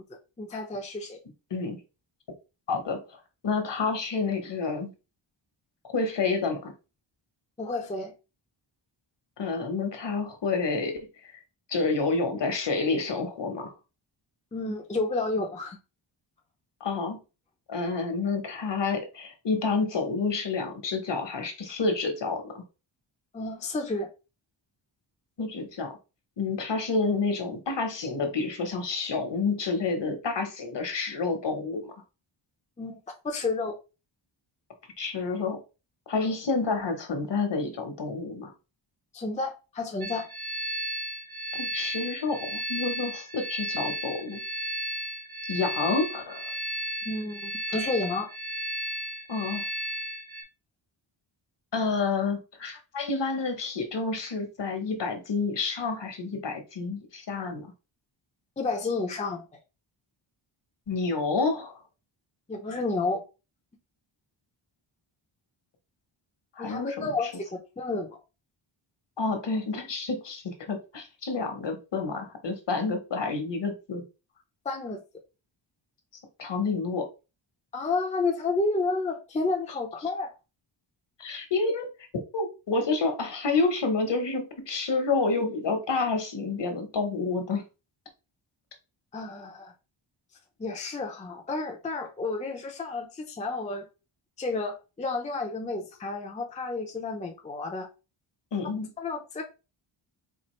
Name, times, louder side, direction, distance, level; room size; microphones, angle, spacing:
voice 1, 0.4-1.2 7.6-8.1 14.5-15.8 23.3-24.1 32.8-33.0 33.2-33.8 36.1-36.3 39.1-40.3 47.0-48.3 58.6-59.4 62.5-63.2 66.6-68.2 74.6-75.0 77.7-80.3 89.1-89.7 90.6-93.9 94.4-97.9 99.0-99.4, left 3 dB, 15° left, 0.5 m, -31 dB
voice 2, 2.7-3.0 3.4-4.9 5.8-6.7 9.4-11.0 11.7-13.7 16.8-17.2 17.7-22.6 25.4-26.0 26.4-31.9 35.0-35.6 36.1-38.5 41.5-44.4 45.5-46.5 49.3-49.6 51.7-57.7 60.9-61.7 66.6-67.1 69.2-74.0 76.4-77.1 81.2-81.9 82.3-87.6 98.5-98.9, left 4 dB, 60° left, 1.1 m, -29 dB
sound 1, 40.0-50.4, equal, 50° right, 0.7 m, -34 dB
4.4 x 2.5 x 3.1 m
wide cardioid pair, 150°, 48 cm